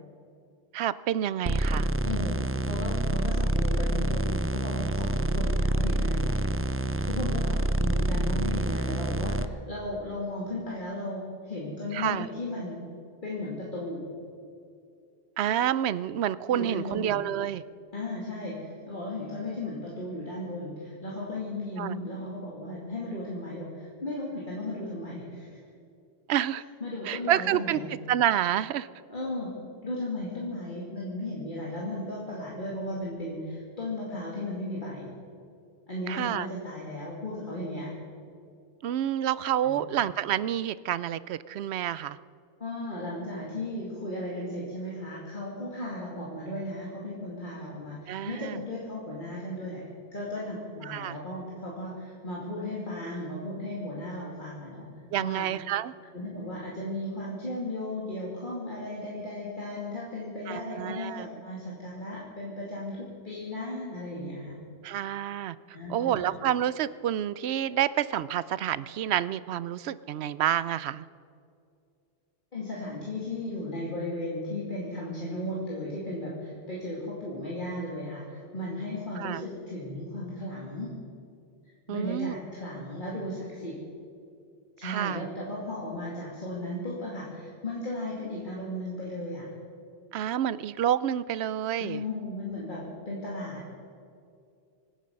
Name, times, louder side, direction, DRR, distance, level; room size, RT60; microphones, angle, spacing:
voice 1, 0.7-1.9 11.9-12.3 15.4-17.6 21.8-21.9 26.3-26.6 27.0-27.8 28.1-28.9 36.1-36.5 38.8-42.2 48.1-48.6 50.9-51.2 55.1-55.9 60.5-61.3 64.8-65.6 65.9-71.1 79.2-79.4 81.9-82.4 84.8-85.2 90.1-92.0, right 11 dB, 85° right, 18 dB, 0.8 m, -28 dB
sound 1, 1.4-9.4, right 1 dB, 25° right, 0.3 m, -27 dB
voice 2, 2.0-6.5 7.0-12.8 13.2-14.1 16.5-17.2 17.9-25.6 26.8-27.9 29.1-35.1 35.9-37.9 39.6-39.8 42.6-49.8 50.1-54.9 55.2-55.5 56.1-64.6 65.7-66.3 72.5-80.9 81.7-83.8 84.8-89.5 91.8-93.6, left 1 dB, 50° left, -5 dB, 2.7 m, -35 dB
25.5 x 10.5 x 5.3 m, 2.4 s
omnidirectional pair, 1.1 m